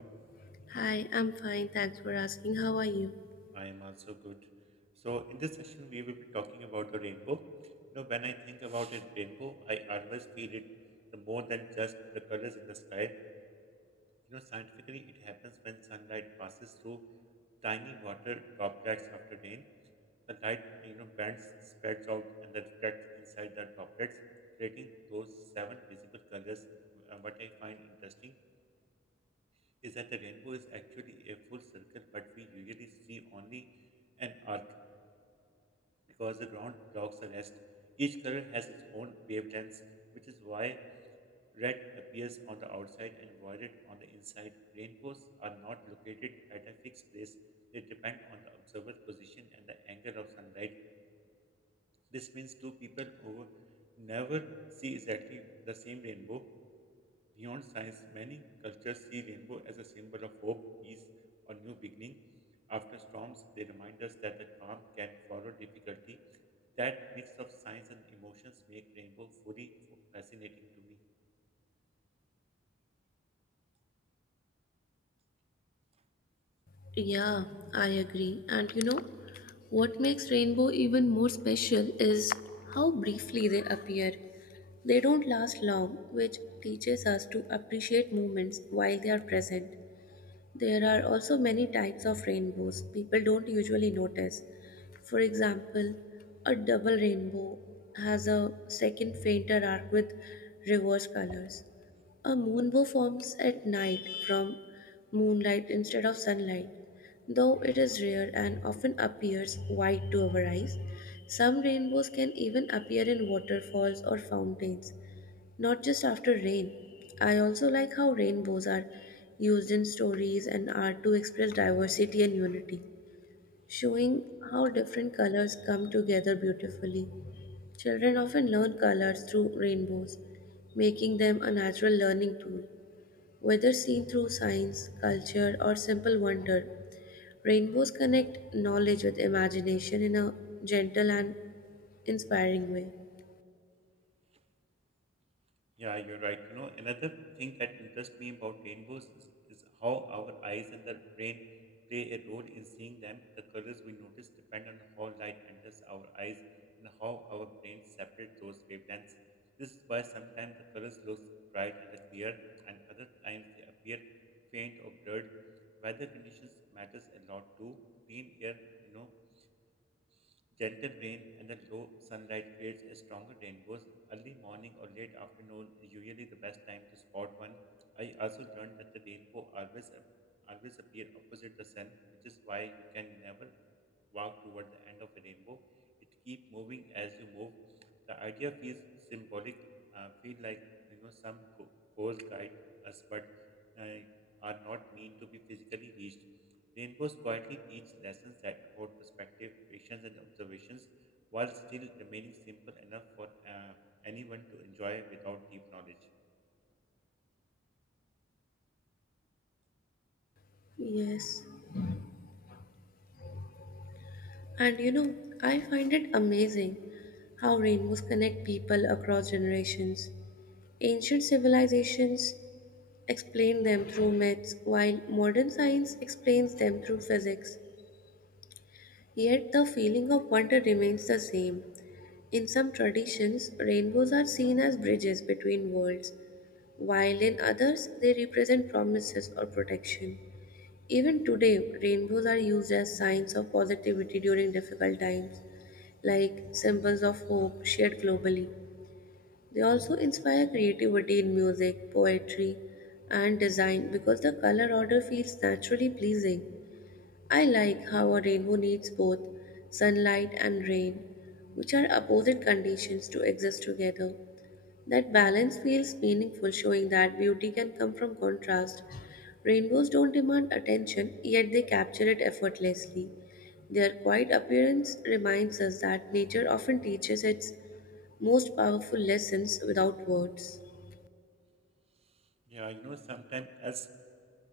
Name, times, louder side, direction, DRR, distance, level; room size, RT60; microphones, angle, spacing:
voice 1, 0.7-3.1 77.0-79.1 79.7-82.4 82.6-84.2 84.8-86.3 86.6-89.7 90.5-94.4 95.1-96.0 96.4-97.6 97.9-100.4 100.7-101.5 102.2-104.6 105.1-106.7 107.3-114.9 115.6-116.7 117.2-119.1 119.4-122.8 123.7-127.1 127.8-130.1 130.7-132.7 133.4-136.7 137.4-140.4 140.6-141.3 142.1-142.9 210.8-212.2 213.2-213.5 213.7-213.8 214.3-216.8 217.4-220.1 220.8-222.3 223.1-227.5 229.2-231.7 232.3-236.1 236.8-240.2 240.9-245.3 246.0-248.5 249.5-252.6 253.1-256.5 257.3-259.2 259.7-261.0 261.5-264.2 264.9-273.1 273.7-277.5 278.2-280.6, left 3 dB, 45° left, 19 dB, 0.7 m, -29 dB
voice 2, 3.5-4.4 5.0-7.4 7.9-10.7 11.1-13.2 14.3-17.0 17.6-19.6 20.3-21.5 21.8-24.2 24.6-26.6 27.0-28.3 29.8-33.6 34.2-34.7 36.2-37.5 38.0-39.8 40.1-40.8 41.5-47.3 47.7-50.7 52.1-53.5 54.0-54.5 54.8-56.5 57.4-61.0 61.5-62.2 62.7-66.2 66.8-69.7 70.1-71.0 145.8-151.4 151.9-156.4 156.8-159.0 159.6-161.2 161.5-162.4 162.6-164.0 164.5-165.3 165.8-167.8 168.1-169.1 170.6-173.8 174.1-177.6 178.0-180.0 180.5-181.9 182.2-183.5 184.1-185.6 186.3-187.5 188.1-188.8 189.1-189.6 189.9-190.6 190.9-191.7 192.0-192.5 192.8-193.3 193.8-194.1 194.4-196.2 196.8-200.8 201.3-203.8 204.0-206.0 282.5-283.9, right 3 dB, 30° right, 13 dB, 1.2 m, -43 dB
28.5 x 26.5 x 7.6 m, 2.5 s
head